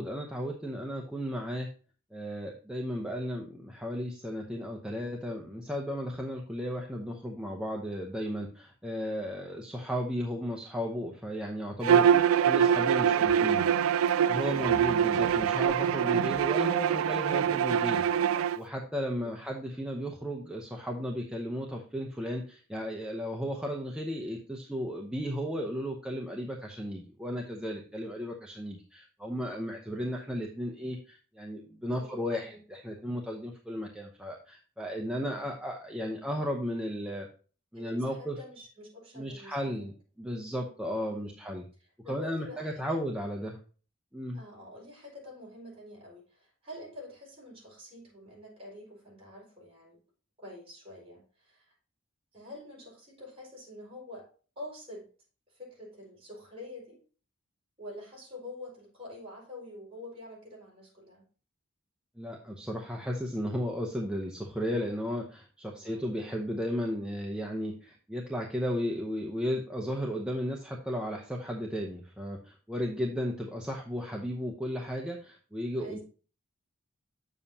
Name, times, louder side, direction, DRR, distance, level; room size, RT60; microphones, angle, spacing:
voice 1, 0.0-1.7 2.1-13.6 14.3-18.1 18.5-37.3 37.7-38.4 39.1-41.6 42.1-43.6 44.1-44.4 62.2-76.0, equal, 5° right, 0 dB, 0.8 m, -34 dB
Bowed string instrument, 11.8-18.6, right 8 dB, 70° right, 0.3 m, -24 dB
voice 2, 12.7-13.5 19.1-19.4 31.9-32.6 35.2-35.5 37.7-39.9 41.1-41.3 42.0-43.0 44.3-50.0 50.4-51.7 52.3-54.3 54.6-55.1 55.5-57.0 57.8-61.2 65.7-66.1 73.0-73.2 75.8-76.0, left 1 dB, 30° right, -4 dB, 4.6 m, -47 dB
8.3 x 7.2 x 2.8 m, 0.39 s
head